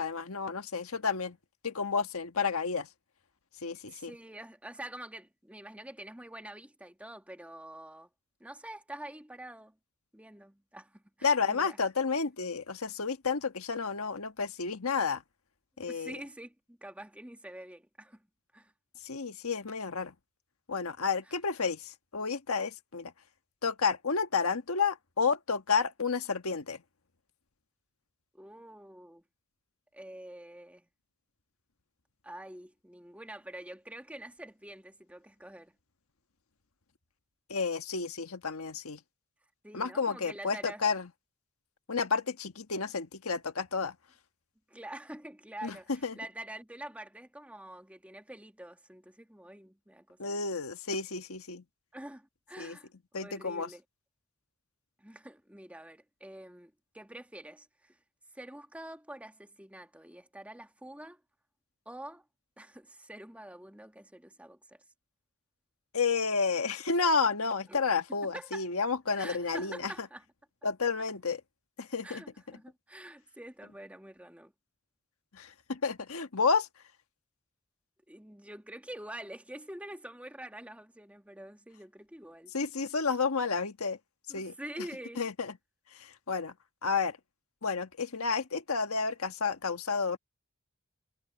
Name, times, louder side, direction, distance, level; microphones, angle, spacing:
voice 1, 0.0-1.4 1.6-2.9 3.6-4.1 11.2-15.2 15.8-16.1 19.0-20.1 20.7-23.1 23.6-26.8 37.5-39.0 39.7-41.1 41.9-43.9 45.6-45.8 46.0-46.1 50.2-51.6 52.6-52.8 53.1-53.7 65.9-69.9 70.6-71.4 71.8-72.2 75.3-76.7 82.5-84.0 84.3-84.5 85.2-85.5 85.9-86.5 86.8-87.2 87.6-90.2, left 5 dB, 80° left, 1.5 m, -31 dB
voice 2, 3.9-8.1 8.4-9.8 10.1-11.8 15.8-18.2 18.5-18.7 21.3-21.4 28.3-29.2 29.9-30.9 32.2-35.7 39.6-40.9 44.7-50.2 51.9-52.9 53.1-53.8 55.0-58.0 58.3-61.2 61.9-62.2 62.6-64.8 67.7-67.8 68.2-68.7 69.2-70.2 72.0-74.5 78.1-82.5 84.3-85.2, right 1 dB, 5° right, 1.9 m, -46 dB
head